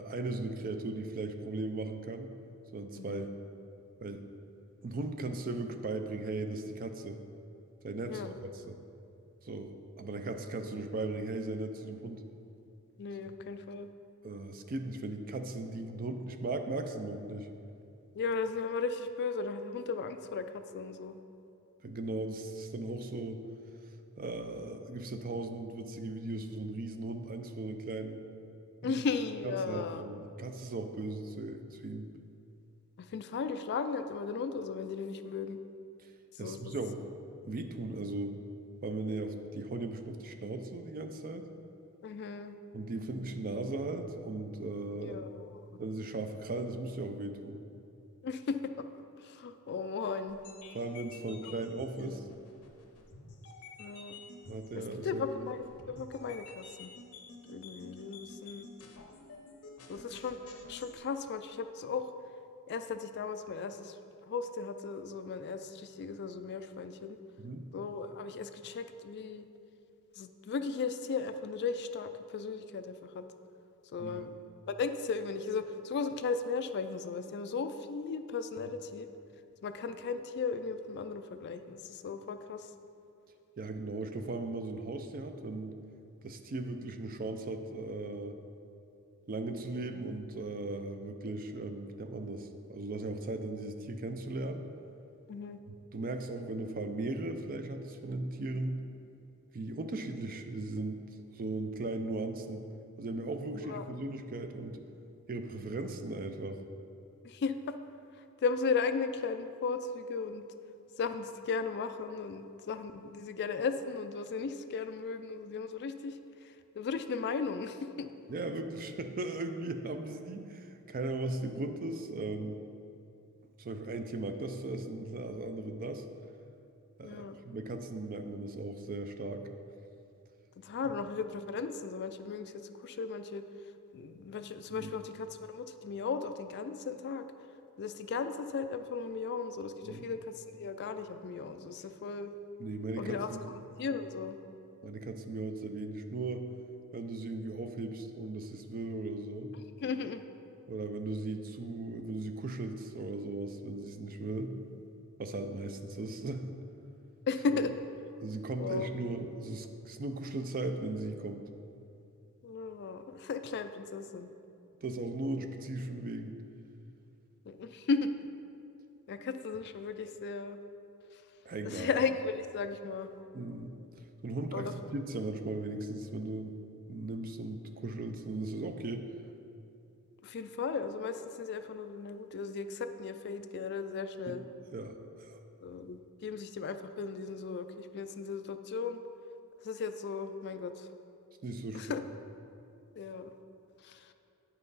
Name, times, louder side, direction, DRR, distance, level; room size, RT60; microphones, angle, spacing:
voice 1, 0.0-2.3 2.7-3.3 4.0-4.2 4.8-7.2 7.8-8.8 9.4-12.2 13.3-13.4 14.2-17.5 21.8-23.4 24.2-28.2 28.8-29.0 29.4-32.1 36.4-37.1 37.5-38.4 38.8-41.5 42.7-45.2 45.8-47.6 50.7-52.2 54.5-55.3 67.4-67.6 74.0-74.2 83.6-85.7 86.2-88.4 89.3-94.6 95.7-98.8 99.5-101.0 101.3-102.6 103.0-104.8 105.3-106.6 118.3-122.6 123.6-126.0 127.0-129.4 134.7-134.9 139.8-140.0 142.6-143.5 144.8-146.5 146.9-149.5 150.7-154.5 155.2-156.5 157.5-157.6 158.2-161.5 164.8-166.3 171.5-171.9 173.3-176.6 176.9-179.1 184.3-184.4 184.7-185.4 191.4-191.9, right 2 dB, 40° right, 7 dB, 0.5 m, -37 dB
voice 2, 3.0-3.3 8.1-8.4 13.0-13.9 18.1-21.2 28.8-30.0 33.0-35.6 36.3-36.7 42.0-42.5 45.0-45.5 48.2-48.9 49.2-50.4 51.3-51.4 52.0-52.1 53.8-54.2 54.7-56.9 57.5-58.7 59.9-60.4 60.7-62.1 62.7-64.0 64.2-67.2 67.7-69.5 70.2-73.3 73.9-74.3 74.7-79.1 79.6-82.7 95.3-95.6 103.5-103.9 107.2-107.7 108.2-110.4 111.0-118.1 127.0-127.4 130.6-133.4 133.9-137.2 137.8-142.3 143.0-144.4 149.8-150.2 154.5-154.6 157.3-157.7 158.6-158.9 162.4-164.3 167.5-168.1 169.1-170.6 171.1-171.2 171.6-173.1 174.5-174.7 180.2-184.4 185.6-189.0 189.6-190.9 191.7-192.0 193.0-193.3 193.8-194.1, left 5 dB, 50° left, 9 dB, 0.3 m, -36 dB
sound 1, 50.3-61.0, left 3 dB, 70° left, 0.8 m, -52 dB
9.2 x 5.7 x 4.0 m, 2.6 s
head